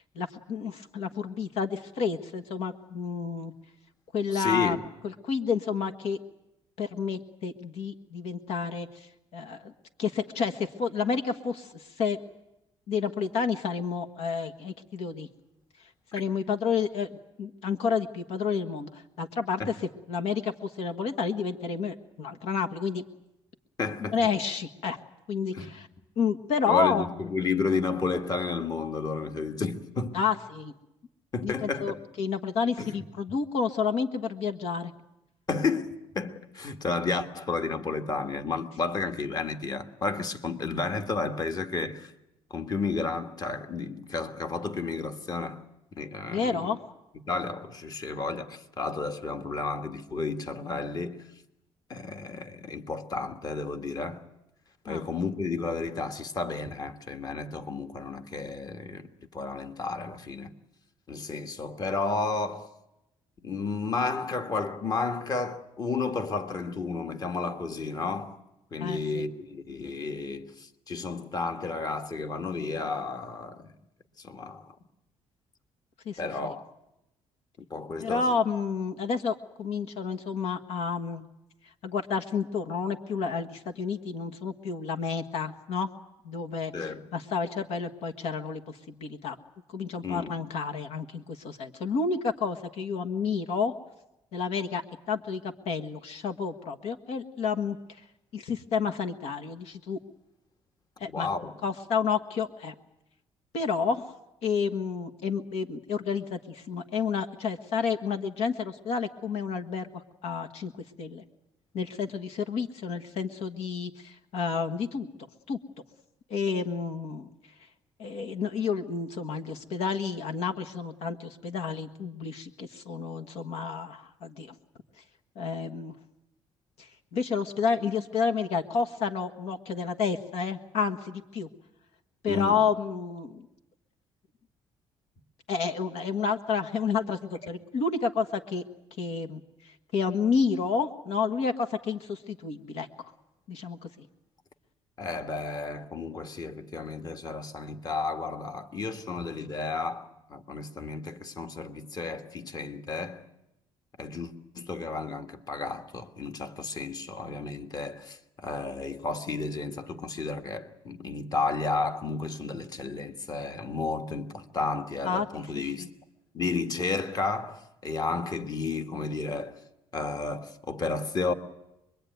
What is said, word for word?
La, fu- la furbizia, la destrezza, insomma, mh, quella, Sì, quel quid, insomma, che permette di diventare, eh, che se, cioè, se fo- l'America fosse dei napoletani saremmo, eh, eh, che ti devo dire, saremmo i padroni, eh, ancora di più, i padroni del mondo. D'altra parte, se l'America fosse dei napoletani, diventeremmo un'altra Napoli, quindi non ne esci. Eh, quindi, mm, ci vuole il però. equilibrio di napoletani nel mondo, allora mi stai dicendo. Ah sì, io penso che i napoletani si riproducono solamente per viaggiare. C'è la diaspora di napoletani, eh. Ma guarda che anche i veneti, eh. Guarda che secondo- il Veneto è il paese che con più migranti, cioè di- che ha, che ha fatto più migrazione in, eh, in Vero? Italia, sì, sì, voglia. Tra l'altro adesso abbiamo un problema anche di fuga di cervelli, eh, importante, devo dire. Perché Ah, comunque, ti dico la verità, si sta bene, eh. Cioè in Veneto comunque non è che ti puoi lamentare alla fine, nel senso, però manca, qual- manca uno per far trentuno, mettiamola così, no? eh sì. Quindi eh, ci sono tanti ragazzi che vanno via, insomma, Sì, sì, sì. però un po' questa è la Però situazione. mh, adesso cominciano insomma a, a guardarsi intorno, non è più la- gli Stati Uniti non sono più la meta, no? Dove bastava il cervello e poi c'erano le possibilità. Comincia un po' a Mm. arrancare anche in questo senso. L'unica cosa che io ammiro dell'America e tanto di cappello, chapeau proprio, è la- il sistema sanitario. Dici tu, eh, ma Wow. costa un occhio, eh. Però è, è- è- è organizzatissimo. È una, cioè, stare una degenza all'ospedale è come un albergo a, a cinque stelle, nel senso di servizio, nel senso di, eh, di tutto, tutto. E, mh, e no- io, insomma, gli ospedali a Napoli ci sono tanti ospedali pubblici che sono, insomma, addio. Ehm, Invece l'ospedale- gli ospedali americani costano un occhio della testa, eh, anzi di più, però Mm. mh, è, un- è un'altra, è un'altra situazione. L'unica cosa che, che- che ammiro, no? L'unica cosa che è insostituibile, ecco, diciamo così. Eh beh, comunque sì, effettivamente c'è la sanità. Guarda, io sono dell'idea, eh, onestamente, che se un servizio è efficiente, è giusto che venga anche pagato, in un certo senso. Ovviamente, eh, i costi di degenza, tu considera che in Italia comunque ci sono delle eccellenze molto importanti, eh, dal Infatti, punto sì, di sì. vista di ricerca e anche di, come dire, eh, operazioni.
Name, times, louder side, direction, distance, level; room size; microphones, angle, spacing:
voice 1, 0.1-3.5 4.1-4.8 5.0-6.2 6.8-9.7 10.0-12.2 12.9-15.3 16.1-17.1 17.4-23.0 24.1-25.0 25.3-25.9 26.2-27.1 30.1-30.7 31.4-34.9 46.3-46.8 54.9-55.1 68.8-69.2 76.0-76.5 78.0-81.3 81.8-85.9 86.2-89.4 89.7-93.7 94.3-94.8 95.1-97.8 98.3-100.0 101.0-101.3 101.6-102.7 103.5-104.1 104.4-110.7 111.0-111.2 111.7-115.1 115.5-115.6 116.3-117.3 118.0-124.5 125.3-125.9 126.8-131.5 132.2-133.5 135.5-138.6 139.0-143.1 143.5-144.1 165.0-165.3 165.5-165.9, left 5 dB, 80° left, 1.6 m, -30 dB
voice 2, 4.3-4.8 16.1-16.2 19.6-19.7 23.8-24.2 25.5-25.7 26.7-30.2 31.3-32.0 32.8-33.0 35.5-42.1 42.5-45.6 45.9-46.7 47.2-51.3 51.9-54.2 54.9-60.5 61.1-62.7 63.4-68.4 68.7-73.7 74.2-74.7 76.2-76.7 77.7-78.3 86.7-87.1 90.0-90.3 101.1-101.5 132.3-132.6 145.0-153.2 154.0-165.9 166.3-169.6 169.9-171.3, left 4 dB, 40° left, 1.7 m, -32 dB
25.5 x 22.0 x 9.4 m
cardioid pair, 110°, 11 cm